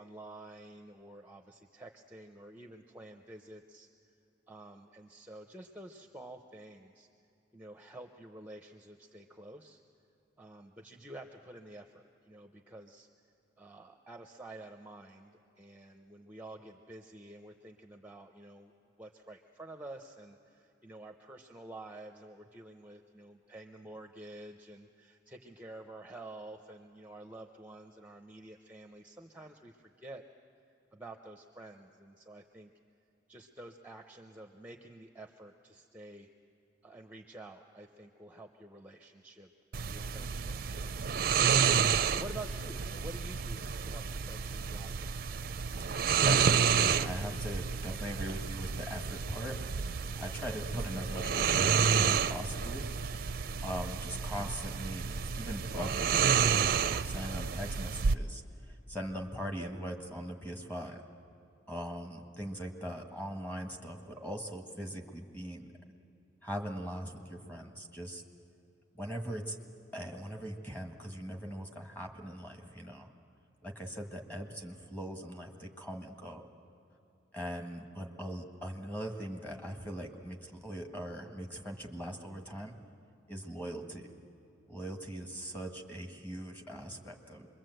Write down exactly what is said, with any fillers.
online or obviously texting or even plan visits. Um, and so just those small things, you know, help your relationship stay close. Um, but you do have to put in the effort, you know, because uh, out of sight, out of mind. And when we all get busy and we're thinking about, you know, what's right in front of us and, you know, our personal lives and what we're dealing with, you know, paying the mortgage and taking care of our health and, you know, our loved ones and our immediate family, sometimes we forget about those friends. And so I think just those actions of making the effort to stay uh, and reach out, I think will help your relationship, your friendship stay close. What about you? What do you do to help your friends reach out? Definitely, I have to definitely agree with you with the effort part. I try to put in as much effort as possible. Um, just constantly, even bugging, sending them text messages, sending them party invites on the P S five, um, things like that, online stuff, but also physically being there, having laughs with your friends, just whenever it's, uh, whenever you can, because you never know what's gonna happen in life, you know. Like I said, the ebbs and flows in life, they come and go. And but uh, another thing that I feel like makes loyal or makes friendship last over time is loyalty. Loyalty is such a huge aspect of it.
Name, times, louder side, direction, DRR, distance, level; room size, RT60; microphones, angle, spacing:
voice 1, 0.0-4.1 4.5-7.1 7.5-9.8 10.4-13.1 13.6-18.7 19.0-30.2 30.9-32.7 33.3-36.3 36.8-45.5, right 1 dB, 10° right, 5 dB, 0.7 m, -50 dB
sound 1, 39.7-58.2, right 6 dB, 50° right, 0.5 m, -30 dB
voice 2, 46.2-49.6 49.9-52.9 53.6-55.1 55.3-61.0 61.7-65.7 66.4-68.2 68.9-69.6 69.9-73.1 73.6-76.4 77.3-82.8 83.3-84.1 84.7-87.5, equal, 10° left, 3 dB, 1.5 m, -41 dB
Wind, 50.6-54.1 54.7-55.8 56.5-56.6, left 1 dB, 80° left, 2.7 m, -53 dB
26.5 x 22.0 x 7.9 m, 2.8 s
head